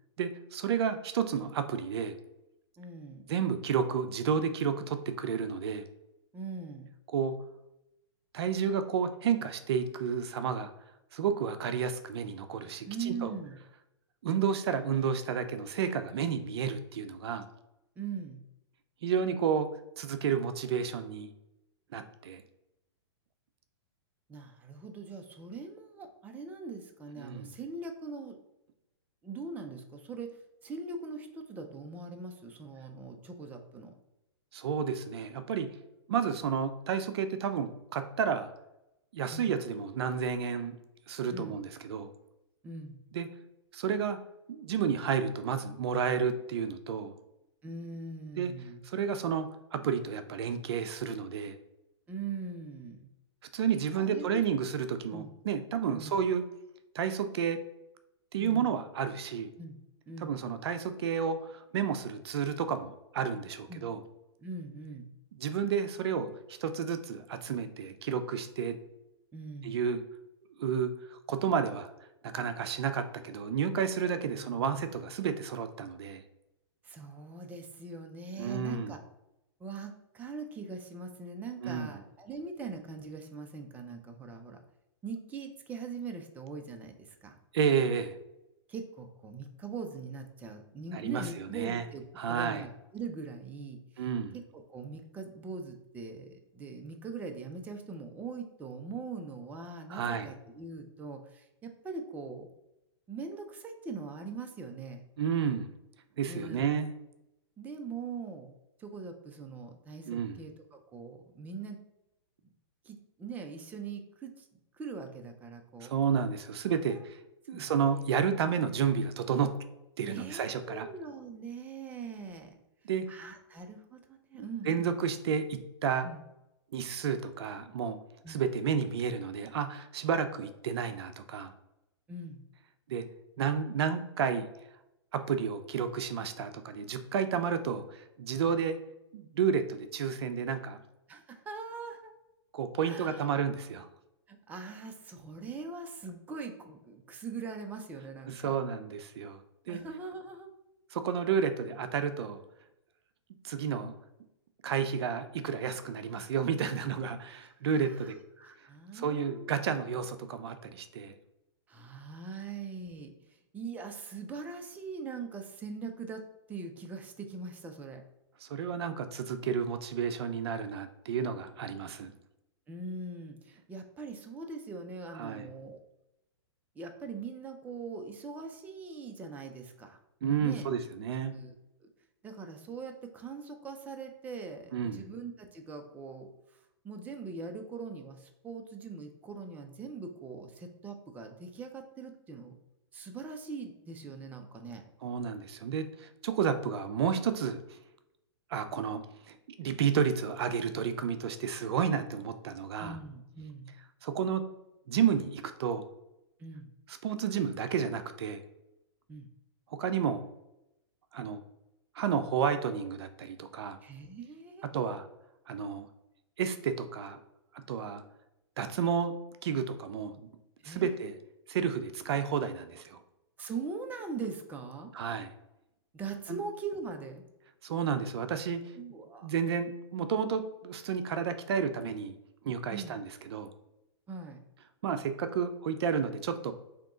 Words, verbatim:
で、それが一つのアプリで、うん。全部記録自動で記録取ってくれるので、うん。こう、体重がこう変化していく様がすごく分かりやすく目に残るし、うきちんとん。運動したら運動しただけの成果が目に見えるっていうのが、うん。非常にこう続けるモチベーションになって、なるほど、じゃあ、それもあれなんですかね、あの、うん。戦略のどうなんですか？それ、戦略の一つだと思われます？その、あの、チョコザップの。そうですね。やっぱり、まずその体組計って多分買ったら、安いやつうん。でも何千円すると思うんうん。ですけど、うん。で、それがジムに入るとまずもらえるっていうのと、うーで、ん。それがそのアプリとやっぱ連携するので、うーん。普通に自分でトレーあれでニングする時うん。も、ね、多分うん。そういう体組計っていうものうん。はあるし、うん。うん。多分その体組計をメモするツールとかもあるんでしょううん。けど、うんうん。自分でそれを一つずつ集めて記録してっていうん。ううことまではなかなかしなかったけど、入会するだけでそのワンセットが全て揃ったので、そうですようね。なんか、ん、分かる気がしますね。なんか、うん、あれみたいな感じがしませんか？なんかほらほら、日記つけ始める人多いじゃないですか。ええええええ、結構こう三日坊主になっちゃう、にね、なりますよ三日坊主っていうね。言葉がはい。出るぐらい、うん、結構こう三日坊主って、で、みっかぐらいで辞めちゃう人も多いと思うのは、なぜかとはい。いうと、やっぱりこう、面倒くさいっていうのはありますよね。うん、ですようん。ね。でも、チョコザップその体うん、側系とかこう、みんな、きね、一緒にくち来るわけだから、こそうなんですよ。全う、ほんてそのやるための準備が整っているので、です最初から。よね。で、ああ、なるほどね。うん。連続していったうん。日数とかもうん。全て目に見えるので、あ、しばらく行ってないなとか、うん。で、何何回アプリを記録しましたとかでじゅっかい貯まると、自動でルーレットで抽選でなんか、こうポイントが貯まるんですよ。ああ、それはすっごいこう、くすぐられますよね、なんか。そうなんですよ。で、そこのルーレットで当たると、次の会費がいくら安くなりますよみたいなのがルーレットで、あそういうガチャの要素とかもあったりして、あ、はい。いや、素晴らしいなんか戦略だっていう気がしてきました、それ。それはなんか続けるモチベーションになるなっていうのがあります。うーん、やっぱりそうですよね。あはい。の、やっぱりみんなこう忙しいじゃないですか。うん、そうね、ですよね。普通。だからそうやって簡素化されて、自うん。分たちがこう、もう全部やる頃には、スポーツジム行く頃には全部こうセットアップが出来上がってるっていうの、素晴らしいですよね、なんかね。そうなんですよ。で、チョコザップがもう一つ、あ、このリピート率を上げる取り組みとしてすごいなって思ったのが、うん、うん、そこのジムに行くと、うん、スポーツジムだけじゃなくて、うん。他にも、あの、歯のホワイトニングだったりとか、へえ。あとは、あの、エステとか、あとは脱毛器具とかも全え、てセルフで使い放題なんですよ。そうなんですか？はい。脱毛器具まで？そうなんですよ。私、うわ。全然もともと普通に体鍛えるために入うん、会したんですけど、はい。まあ、せっかく置いてあるので、ちょっと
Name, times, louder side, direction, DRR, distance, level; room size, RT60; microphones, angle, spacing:
voice 1, 0.2-2.2 3.3-5.9 7.1-7.4 8.3-10.7 11.1-13.3 14.2-17.5 19.0-19.7 20.0-21.3 21.9-22.4 27.2-27.5 34.5-35.7 36.1-38.5 39.1-40.8 41.1-42.1 43.1-43.3 43.7-44.2 44.5-47.1 48.4-48.5 48.8-51.6 53.5-56.4 56.9-57.6 58.3-59.5 60.2-64.0 65.4-68.8 69.6-70.0 70.6-71.9 72.2-76.2 78.4-78.9 81.6-82.0 87.5-88.2 90.9-91.8 92.2-92.6 94.0-94.4 99.9-100.3 105.2-105.7 106.2-106.9 110.1-110.4 115.8-117.2 117.5-119.5 120.0-120.9 122.8-123.1 124.3-126.1 126.7-128.0 128.3-131.5 132.9-133.1 133.4-134.5 135.1-138.8 139.1-140.8 142.5-143.9 148.3-149.4 149.7-149.8 150.9-152.4 153.4-153.9 154.6-158.2 158.9-161.1 168.4-172.1 175.1-175.5 180.2-181.3 184.7-185.1 195.0-197.6 198.5-203.0 204.0-204.5 204.9-205.9 207.0-208.4 209.7-210.2 211.1-211.4 212.0-213.8 214.7-215.1 215.5-215.9 216.4-217.2 217.7-218.0 218.6-219.2 219.4-220.3 220.6-221.1 221.5-223.0 224.9-225.3 226.3-226.4 227.6-228.6 229.2-232.2 232.4-233.5 234.8-236.5, right 7 dB, 65° right, 10 dB, 0.5 m, -31 dB
voice 2, 2.8-3.3 6.3-6.9 12.9-13.6 18.0-18.4 24.3-28.4 29.2-33.9 39.3-39.6 41.3-41.6 42.6-43.0 47.6-48.8 52.1-53.1 53.9-54.4 55.1-55.3 55.9-56.2 58.4-58.7 59.6-59.8 60.1-60.4 63.7-63.9 64.4-65.1 69.3-69.8 74.2-75.0 76.8-79.0 79.6-84.6 85.0-87.4 88.7-94.1 94.3-102.5 103.1-105.0 106.3-106.7 107.6-108.5 108.8-111.8 112.8-114.5 114.8-116.0 116.6-117.0 117.5-117.7 120.0-122.5 123.1-124.9 126.0-126.2 128.2-128.4 132.1-132.4 141.1-142.1 142.8-143.3 144.3-148.5 149.7-150.5 157.4-159.5 159.9-160.0 161.7-166.2 166.5-168.0 172.7-175.8 176.8-180.0 180.4-180.7 181.3-181.5 181.8-181.9 182.2-192.6 192.9-194.8 202.8-203.7 206.4-206.7 209.1-209.3 213.8-214.7 220.6-221.0 223.4-224.9 225.9-227.2 228.8-229.3 232.7-233.0 234.1-234.4, right 4 dB, 10° right, 4 dB, 0.4 m, -42 dB
3.6 x 2.8 x 3.7 m, 0.90 s
hypercardioid pair, 130°, 14 cm